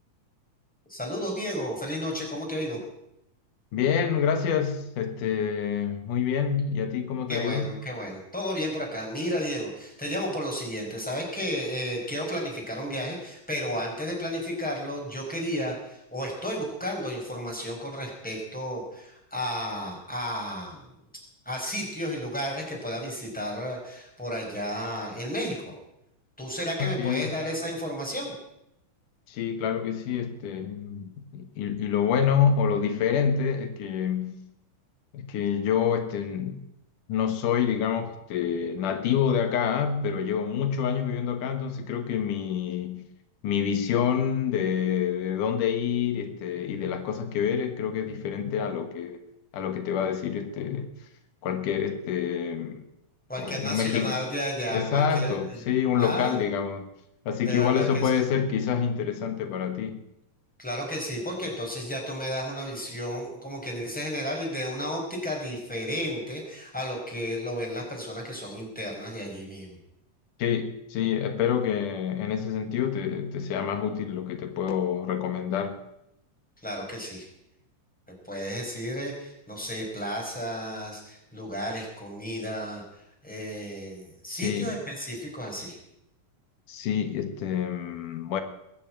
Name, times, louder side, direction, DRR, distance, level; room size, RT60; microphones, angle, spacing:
voice 1, 0.9-2.8 7.3-20.9 21.4-25.7 26.4-28.3 53.3-55.4 55.9-56.4 57.4-58.1 60.6-69.8 76.6-77.3 78.2-82.8 83.2-85.8, equal, ahead, -1 dB, 4.8 m, -33 dB
voice 2, 3.7-7.7 26.8-27.3 29.3-34.4 35.1-36.6 37.1-43.1 43.4-49.2 49.5-50.9 51.4-52.8 53.4-54.3 54.7-56.9 57.3-60.0 70.4-75.8 84.3-84.8 86.7-88.4, left 8 dB, 85° left, 8 dB, 2.8 m, -27 dB
21.0 x 7.3 x 8.8 m, 0.83 s
omnidirectional pair, 3.6 m